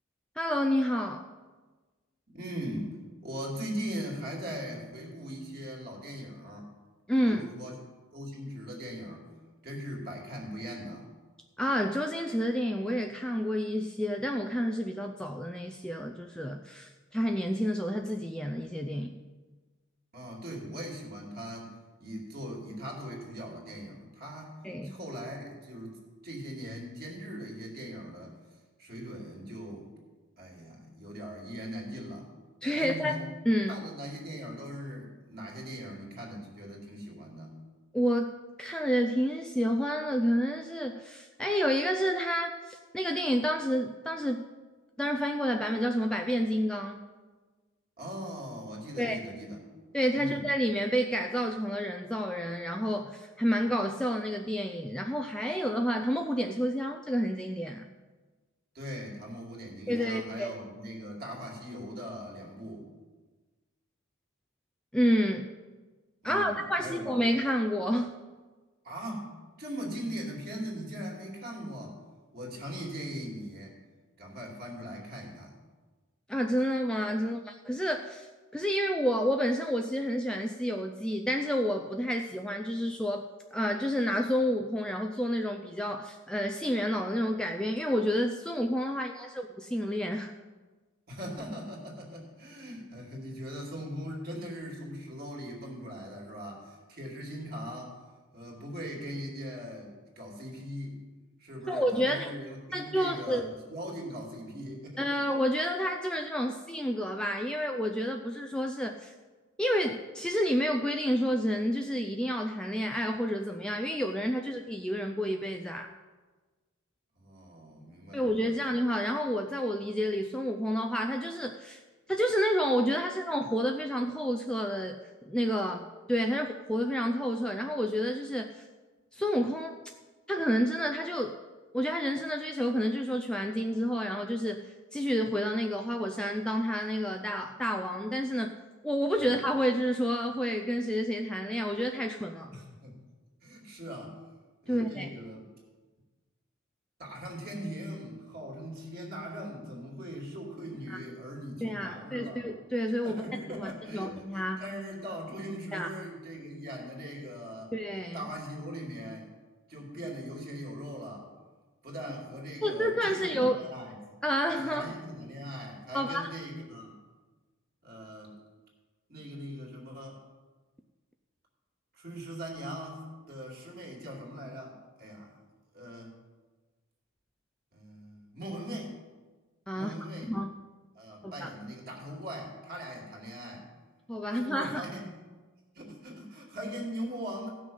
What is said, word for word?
Hello，你好。嗯，我最近还在回顾一些老电影儿，比如嗯，说周星驰的电影儿，真是百看不厌的。啊，周星驰的电影我也看过一些，但我看的是比较早的那些了，就是他还年轻的时候他自己演的一些电影。啊，对，我也喜欢他以做以他作为主角的电影儿。他对，后来就是这些年监制的一些电影儿的水准就，哎呀，有点儿一言难尽了。哎，对他，你看嗯，的哪些电影儿都是哪些电影儿你看的就觉得挺喜欢的？我看的也挺喜欢的，可能是，哎，有一个是他那个电影当时当时当时翻译过来版本叫什么《百变金刚》。哦，我记得记得对。记得。对，他就在嗯。里面被改造成了人造人，然后还蛮搞笑的那个电影。然后还有的话，《唐伯虎点秋香》这个很经典。对，《唐伯虎点秋对香》，还对对，有那个《大话西游》的两部。嗯，啊，《大嗯，话西游》还有没看过。啊，这么经典的片子你竟然没看过，我强烈建议你赶快翻出来看一看。啊，真的吗？真的吗？可是，可是因为我我本身我其实很喜欢《西游记》，但是我不太喜欢，就是说，呃，就是拿孙悟空然后做那种比较呃性缘脑的那种改编，因为我觉得孙悟空的话应该是无性恋。呃你觉得孙悟空是真的是从石头里蹦出来的是吧？铁石心肠，呃，不会跟人家搞 C P，是不是？我觉得反而是他就跟这个是。妖精搞 C P。呃，我觉得他就是这种性格吧，因为我觉得不是说是，因为其实你没有规定说人就是一定要谈恋爱或者怎么样，因为有的人他就是可以一个人过一辈子啊。哦，明白对，我觉得这明白。样就好。然后我在我理解里，孙悟空的话，他就是他就是那种，我觉得他是那种活得非常透彻的那个，对，他是活得非常透彻。然后我觉得就是孙悟空，他可能真的他就，我觉得他人生的追求可能就是说取完经之后，然后就是继续回到那个花果山当他那个大大王。但是呢，我我不觉得他会就是说会跟谁谁谁谈恋爱，我觉得太蠢了。是啊，呃，这对，个打上天庭，号称齐天大圣，怎么会受困于儿女情对呀，对，所长是吧？以对，所以我不太喜欢这种他。但是到周星对呀，驰这个演的这个《大对。话西游》里面，就变得有血有肉了，不但和这这这算个甄是有子谈恋爱，啊，和杨颖子谈恋爱，还好吧，跟这个呃那个那个什么春十三娘的师妹叫什么来着？哎呀，呃。嗯，莫文蔚，莫啊，文蔚，呃，好吧，扮演的那个大头怪，他俩也谈恋爱，好吧，是不是还还跟牛魔王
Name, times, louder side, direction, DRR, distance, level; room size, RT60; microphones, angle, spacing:
voice 1, 0.4-1.3 7.1-7.5 11.6-19.2 24.6-25.0 32.6-33.2 33.5-33.8 37.9-44.4 45.0-47.1 49.0-49.2 49.9-57.9 59.9-60.5 64.9-65.5 66.2-68.1 76.3-78.3 78.5-90.3 101.7-102.3 102.7-103.5 105.0-109.1 109.6-115.9 118.1-121.8 122.1-125.0 125.2-128.6 129.1-129.8 130.3-131.4 131.7-138.6 138.8-142.6 144.7-145.1 150.9-151.0 151.6-153.2 153.5-154.6 155.7-155.9 157.7-158.3 162.6-163.6 164.2-164.9 165.9-166.3 179.7-179.9 180.3-180.6 181.2-181.5 184.1-184.8, equal, 5° left, 3 dB, 0.4 m, -30 dB
voice 2, 2.3-2.9 3.2-6.7 7.3-7.7 8.1-9.3 9.6-11.1 20.1-21.7 22.0-24.5 24.8-28.3 28.8-29.9 30.4-32.3 32.7-33.3 33.7-37.5 48.0-49.6 50.1-50.4 58.7-62.9 66.2-67.1 68.8-72.0 72.3-73.7 74.2-75.5 91.1-98.0 98.3-101.0 101.4-105.3 117.2-118.5 139.2-139.3 142.5-143.0 143.4-144.2 144.6-145.4 147.0-152.4 153.0-157.7 158.1-159.3 159.7-161.3 161.8-164.2 164.6-166.9 167.8-168.4 169.1-170.2 171.9-175.4 175.7-176.1 177.7-178.9 179.7-180.3 180.9-183.7 184.3-185.1 185.7-187.5, equal, 45° right, -1 dB, 2.5 m, -40 dB
16.0 x 6.2 x 5.5 m, 1.3 s
head